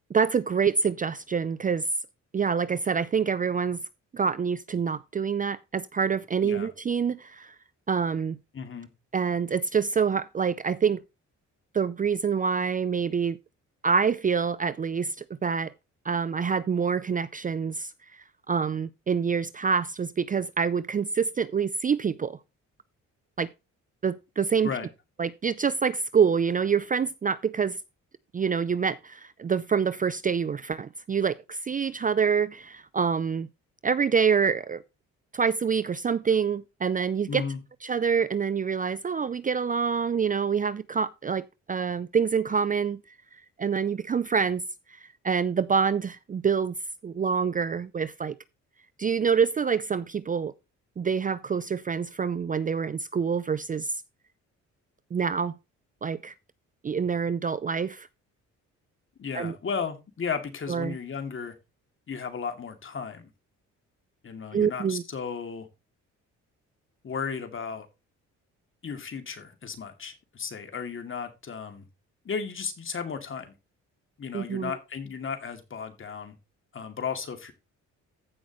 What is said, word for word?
That's a great suggestion 'cause, yeah, like I said, I think everyone's gotten used to not doing that as part of any Yeah. routine, um, Mhm. and it's just so ha like, I think the reason why maybe I feel at least that, um, I had more connections, um, in years past was because I would consistently see people, like, the the same Right. peop like, it's just like school, you know, you're friends not because, you know, you met the from the first day you were friends. You, like, see each other, um, every day or twice a week or something, and then you get to Mhm. know each other, and then you realize, "Oh, we get along," you know, "We have co" like, um, "things in common," and then you become friends, and the bond builds longer with, like do you notice that, like, some people, they have closer friends from when they were in school versus now, like, in their adult life? Yeah, And well, yeah, because when or you're younger, you have a lot more time, you know, you're not Mhm. so worried about your future as much, say, or you're not, um yeah, you just you just have more time, you know, you're Mhm. not and you're not as bogged down, um, but also if you're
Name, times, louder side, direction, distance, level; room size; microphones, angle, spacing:
voice 1, 0.1-1.8 2.3-3.8 4.1-7.5 7.9-8.4 9.1-11.0 11.7-13.4 13.8-15.7 16.0-17.9 18.5-22.4 23.4-23.5 24.0-24.7 25.2-27.8 28.3-33.5 33.8-34.8 35.3-37.4 37.8-43.0 43.6-44.6 45.2-46.7 47.0-48.4 49.0-50.5 51.0-53.9 55.1-55.5 56.0-56.3 56.8-58.1 59.3-59.6 60.7-61.0 64.5-65.0 74.3-74.7, right 6 dB, 30° right, 0.5 m, -26 dB
voice 2, 8.5-8.9 24.6-24.9 37.3-37.6 59.2-61.5 62.1-63.3 64.2-65.7 67.0-67.9 68.8-71.8 72.2-73.5 74.2-76.4 76.7-77.5, left 6 dB, 40° left, 2.6 m, -34 dB
15.0 x 6.3 x 3.0 m
cardioid pair, 90°, 30 cm